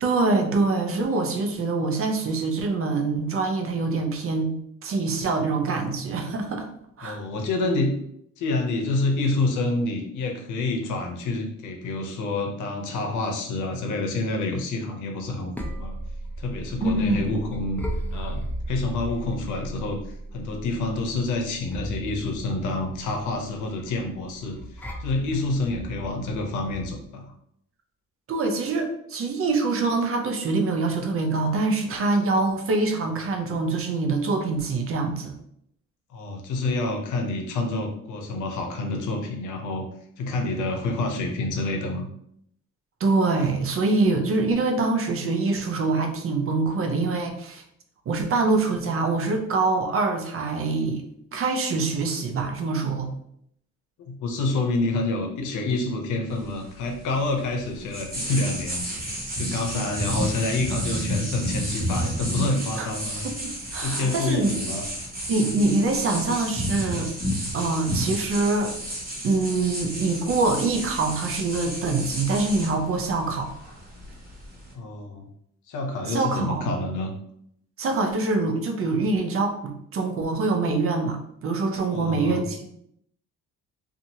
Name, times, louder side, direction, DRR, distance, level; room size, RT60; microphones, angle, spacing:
voice 1, 0.0-4.5 4.8-6.7 7.0-7.2 16.8-17.3 28.3-35.4 43.0-47.6 48.1-51.0 51.3-53.1 62.8-62.9 63.4-64.5 65.3-67.1 67.5-68.7 69.2-73.5 76.1-76.7 77.8-82.7, right 3 dB, 45° right, 4 dB, 0.6 m, -24 dB
voice 2, 7.0-7.9 8.4-16.0 16.4-17.8 18.1-20.0 20.3-27.3 36.1-39.8 40.2-42.1 54.0-58.8 59.3-63.2 63.8-64.8 74.7-75.3 75.7-77.1 81.9-82.5, left 2 dB, 80° left, 3 dB, 0.7 m, -28 dB
sound 1, 15.2-27.1, right 1 dB, 5° left, 0.5 m, -36 dB
sound 2, 56.3-74.7, equal, 30° right, 1.3 m, -32 dB
2.6 x 2.5 x 2.8 m, 0.71 s
cardioid pair, 90°, 30 cm